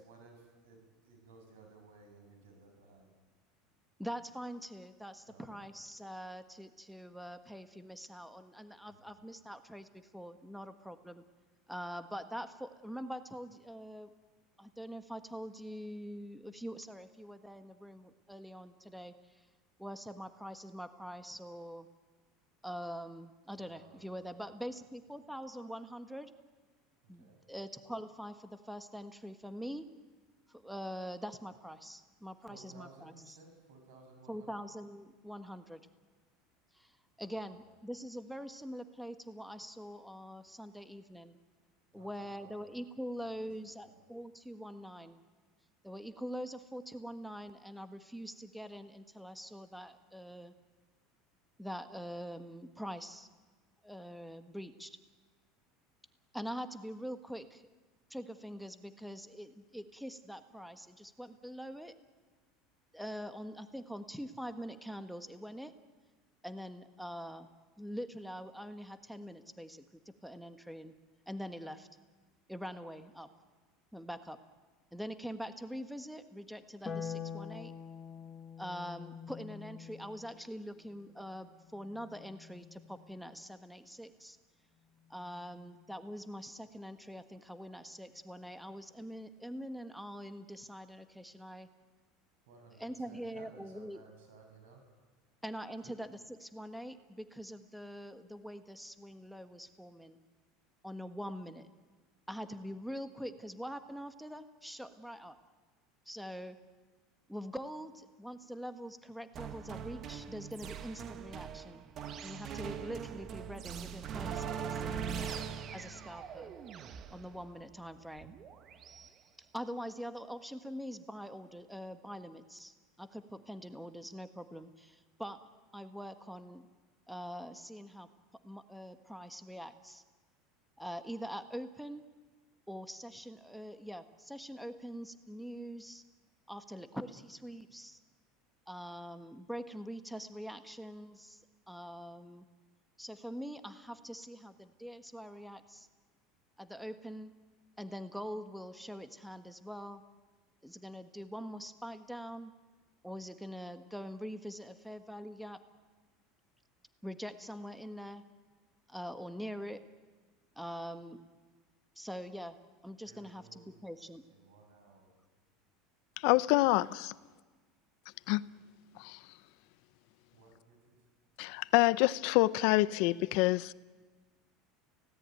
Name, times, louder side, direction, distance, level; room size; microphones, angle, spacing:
voice 1, 0.0-3.1 5.3-5.6 8.9-9.2 23.6-24.4 27.2-27.4 32.5-34.6 37.2-37.6 41.9-42.6 43.0-44.1 92.5-94.8 163.0-163.7 164.3-165.1 166.6-167.0 170.3-171.0, right 4 dB, 90° right, 6.8 m, -58 dB
voice 2, 4.0-11.2 11.7-14.1 14.6-19.4 19.8-21.9 22.6-26.3 27.1-29.9 30.5-33.4 34.3-35.8 36.7-41.4 41.9-45.2 45.8-50.5 51.6-53.3 53.8-55.0 56.3-57.6 58.1-61.9 62.9-65.7 66.4-67.5 67.8-70.9 71.3-71.9 72.5-73.3 73.9-74.4 74.9-77.7 78.6-84.4 85.1-91.7 92.8-94.0 95.4-100.2 100.8-101.7 102.3-105.4 106.0-106.6 107.3-111.8 112.2-115.3 115.7-116.5 117.1-118.3 119.5-125.4 125.7-126.7 127.1-128.1 128.4-130.0 130.8-132.0 132.7-136.0 136.5-138.0 138.7-141.4 141.7-142.4 143.0-145.9 146.6-147.3 147.8-150.0 150.6-152.5 153.0-155.6 157.0-158.2 158.9-159.8 160.6-161.2 162.0-162.6 162.8-164.2, equal, ahead, 1.4 m, -44 dB
Harp, 76.8-83.4 85.0-86.0, left 6 dB, 15° left, 2.6 m, -47 dB
sound 1, 109.3-119.1, right 7 dB, 40° right, 1.3 m, -41 dB
voice 3, 166.2-167.1 168.3-168.4 169.0-169.2 171.4-173.7, left 19 dB, 70° left, 0.7 m, -27 dB
30.0 x 18.0 x 9.1 m
supercardioid pair, 120°, 0 cm